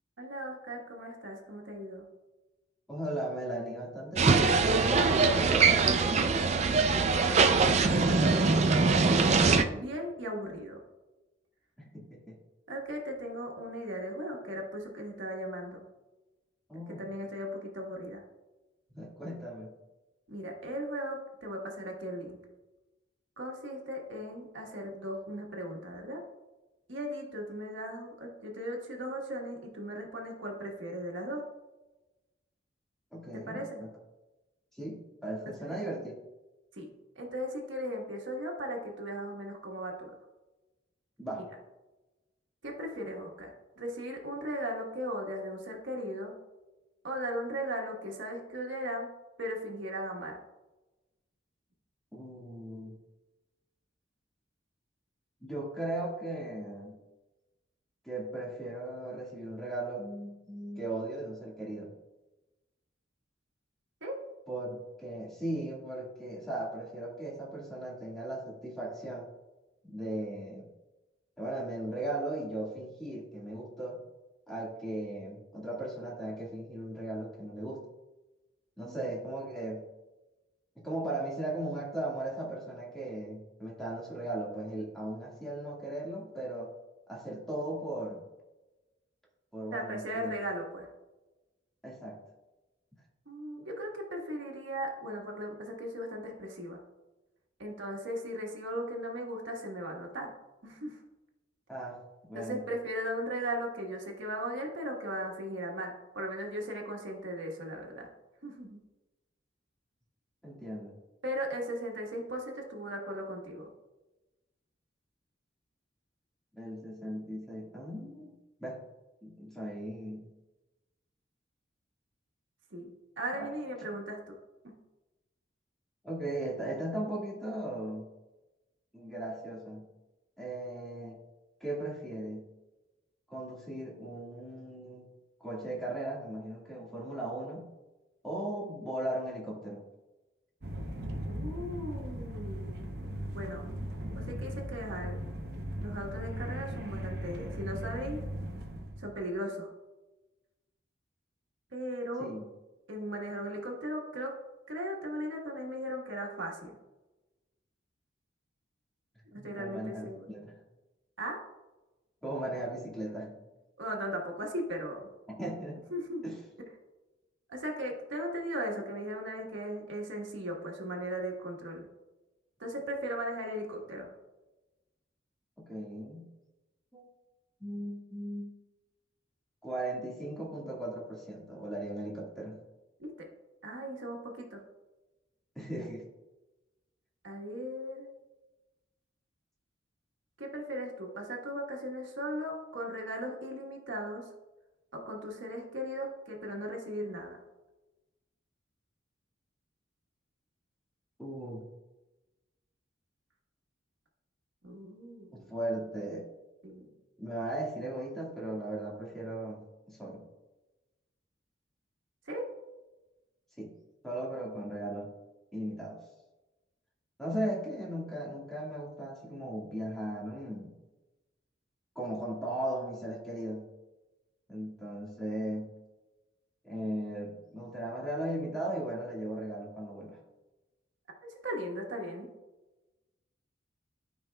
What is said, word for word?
Hola Oscar, ¿cómo estás? ¿Cómo te ha ido? Hola Melanie, bastante bien. ¿Y tú? Bien y aburrido. Ok, te tengo una idea de juego, que era por eso que te estaba llamando, que Oh, también estoy un poquito aburrida. cuéntame. Mira, el juego, te voy a pasar aquí el link, consiste en hacer dos, una pregunta, ¿verdad? Y allí tú, tú me das, yo te doy opci- dos opciones y tú me respondes cuál prefieres de las dos. Ok, ¿Te parece? me- sí, parece, Entonces, suena divertido. sí. Entonces, si quieres, empiezo yo para que tú veas más o menos cómo va todo. Va. Mira. ¿Qué prefieres, Oscar? ¿Recibir un regalo que odias de un ser querido o dar un regalo que sabes que odiarán, pero fingirán amar? Uh, yo creo que, que prefiero recibir un regalo que odio de un ser querido. ¿Sí? Porque, sí, porque, o sea, prefiero que esa persona tenga la satisfacción de, de, bueno, me dé un regalo y yo fingir que me gustó a que otra persona tenga que fingir un regalo que no le gusta. No sé, es como que es como para mí será como un acto de amor a esa persona que, que me está dando su regalo, pues él, aún así al no quererlo, pero hacer todo por, por La bueno, apreciar el que... regalo, pues. Exacto. Mm, Yo creo que preferiría, bueno, por lo que pasa es que yo soy bastante expresiva. Entonces, si recibo algo que no me gusta, se me va a notar. Ah, Entonces, bueno, prefiero dar un regalo que yo sé que van a odiar, pero que van a fingir amar. Por lo menos yo seré consciente de eso, la verdad. entiendo. Pero el sesenta y seis por ciento estuvo de acuerdo contigo. El sesenta y seis. Ah, ¿ves? Soy... Sí. Ahora A viene y ver. me preguntas tú. Ok, esta, esta está un poquito graciosa. Eh, ¿qué prefieres? ¿Conducir un coche de carreras? Me imagino que un Fórmula uno o volar un helicóptero. Uh, bueno, pues sí que dice que ajá, los autos de carrera son bastante, si no sabéis, son peligrosos. Pero Sí. en manejar un helicóptero, creo, creo, tengo la idea, pero a mí me dijeron que era fácil. No estoy Como realmente manejar seguro. bicicleta. ¿Ah? Como manejar bicicleta. Bueno, no, tampoco así, pero... O sea que tengo entendido eso, que me dijeron una vez que es, es sencillo, pues su manera de control. Entonces prefiero manejar el helicóptero. Ok. cuarenta y cinco punto cuatro por ciento volaría un helicóptero. ¿Viste? Ay, somos poquitos. A ver. ¿Qué prefieres tú? ¿Pasar tus vacaciones solo, con regalos ilimitados o con tus seres queridos que pero no recibir nada? Uh, Uh, fuerte. sí. Me van a decir egoísta, pero la verdad prefiero solo. ¿Sí? Sí, solo pero con regalos ilimitados. No sé, es que nunca, nunca me gusta así como viajar, mm, como con todos mis seres queridos. Entonces, eh, me gustaría más regalos ilimitados y bueno, le llevo regalos cuando vuelva. Ah, sí, está lindo, está bien.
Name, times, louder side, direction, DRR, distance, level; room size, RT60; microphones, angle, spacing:
voice 1, 0.2-2.0 6.4-6.8 7.9-10.8 12.7-15.8 16.9-18.2 20.3-22.4 23.4-26.2 26.9-31.4 33.3-33.8 35.4-35.8 36.8-36.9 37.2-40.1 42.6-43.5 43.8-46.3 47.0-49.1 49.4-50.4 64.0-64.2 78.8-79.1 89.7-90.9 93.3-96.8 97.6-100.3 100.6-101.0 102.3-108.1 108.4-108.8 111.2-113.7 122.7-122.9 123.2-124.3 124.6-124.7 141.2-142.7 143.0-143.7 144.1-145.2 145.8-148.2 149.0-149.7 151.7-152.3 152.9-154.3 154.7-156.7 159.3-160.3 161.2-161.4 163.8-165.0 165.9-166.2 166.6-166.7 167.5-171.9 172.6-174.1 183.0-183.3 183.6-184.6 187.2-188.1 190.4-194.2 194.9-197.4 204.6-205.5 206.6-206.9 212.3-212.4 231.2-232.3, equal, 90° right, 0 dB, 1.4 m, -37 dB
voice 2, 2.9-6.2 11.8-12.3 16.7-17.1 18.9-19.7 33.1-33.9 34.8-36.1 41.2-41.5 52.1-52.9 55.4-57.0 58.0-61.9 64.5-69.3 69.8-70.7 71.4-74.0 74.5-77.9 78.8-79.8 80.8-86.7 87.1-88.2 89.5-90.4 91.8-92.2 101.7-102.0 102.3-102.7 110.4-111.0 116.6-118.3 118.6-118.8 119.2-120.2 123.3-123.5 123.8-123.9 126.0-128.1 128.9-129.9 130.4-131.2 131.6-132.5 133.3-135.1 135.4-137.7 138.2-139.8 152.2-152.5 159.4-160.5 162.2-163.4 165.3-165.8 166.2-166.4 175.6-176.3 176.9-177.1 177.6-178.5 179.6-182.6 185.6-186.0 201.2-201.7 205.5-206.3 207.2-210.3 213.6-213.7 214.0-215.1 215.5-216.0 217.2-220.7 222.0-223.7 224.5-225.7 226.6-230.2, right 1 dB, ahead, -4 dB, 1.8 m, -37 dB
sound 1, 4.2-9.6, right 4 dB, 35° right, 0.4 m, -23 dB
sound 2, 140.6-149.2, equal, 55° right, 0.8 m, -38 dB
12.0 x 5.3 x 2.3 m, 1.1 s
head